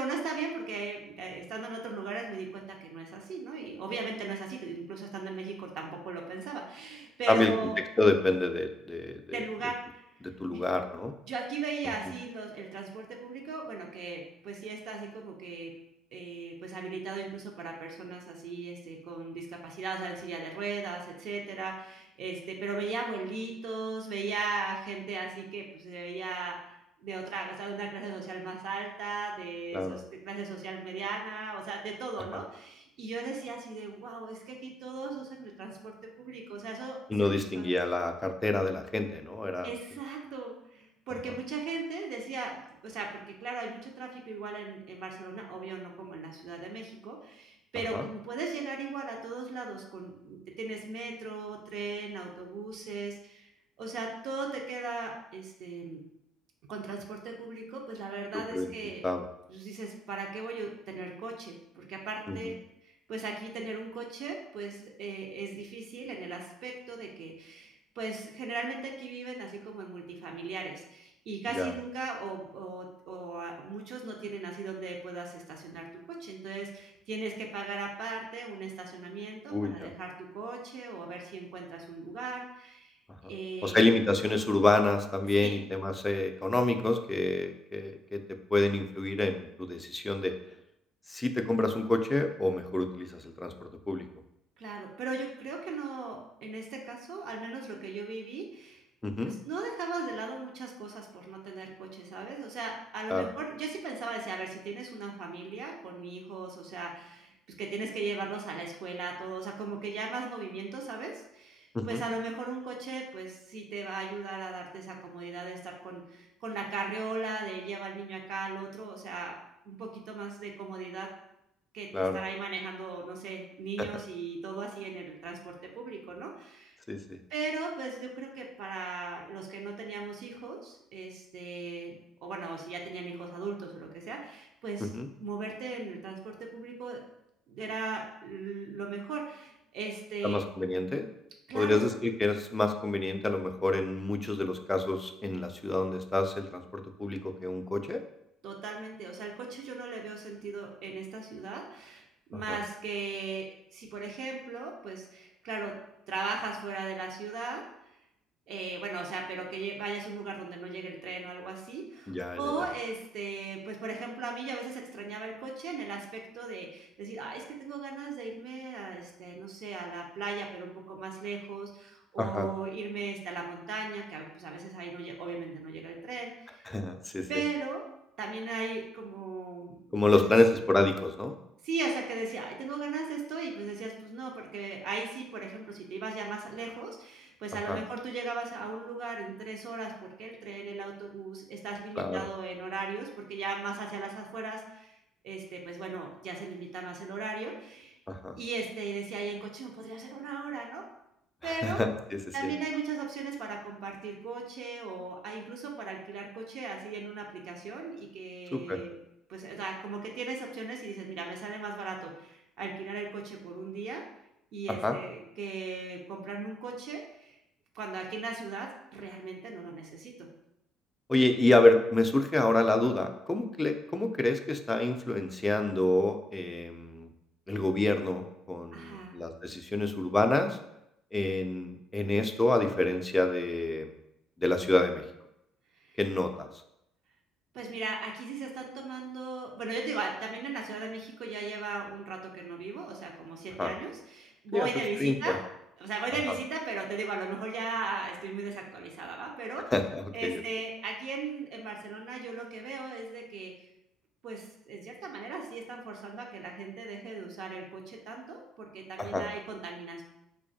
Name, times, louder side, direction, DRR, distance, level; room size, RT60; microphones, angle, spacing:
voice 1, 0.0-7.8 9.3-10.0 10.5-10.6 11.2-15.7 16.1-37.7 39.6-53.5 53.8-56.0 56.7-59.0 59.5-62.6 63.1-75.8 76.2-83.0 83.2-83.8 85.4-85.5 94.6-98.8 99.2-119.3 119.7-121.1 121.7-126.8 127.3-134.9 135.2-137.0 137.5-140.4 141.5-141.8 148.4-155.7 156.1-157.6 158.5-176.6 177.3-177.8 178.2-179.8 181.6-195.0 195.2-198.0 198.3-200.8 201.4-201.8 202.3-209.0 209.3-214.0 214.5-217.4 217.7-220.3 222.7-223.0 228.7-229.1 235.8-236.0 237.5-245.4 245.8-249.6 250.1-253.5 254.2-260.0, right 4 dB, 65° right, 1 dB, 0.4 m, -38 dB
voice 2, 8.0-9.4 10.2-11.1 29.7-30.0 37.1-39.7 47.9-48.1 58.5-58.7 59.0-59.2 62.3-62.4 71.5-71.7 79.5-79.9 83.6-88.2 88.5-90.3 91.1-94.1 99.0-99.3 103.1-103.3 111.7-112.0 121.9-122.2 123.8-123.9 126.9-127.2 134.9-135.1 140.2-141.1 141.5-148.0 152.5-152.6 162.1-162.5 172.2-172.5 176.7-177.3 179.9-181.3 187.7-187.8 192.0-192.3 198.1-198.3 201.4-202.5 208.5-208.8 214.8-215.0 221.1-227.1 227.5-230.6 231.1-233.9 234.4-235.0 236.0-236.3 243.6-243.7 244.5-244.7 245.0-245.4 246.3-246.4 249.7-250.4 259.0-259.3, left 2 dB, 15° left, 6 dB, 0.3 m, -28 dB
2.2 x 2.2 x 2.6 m, 0.82 s
hypercardioid pair, 60°, 0 cm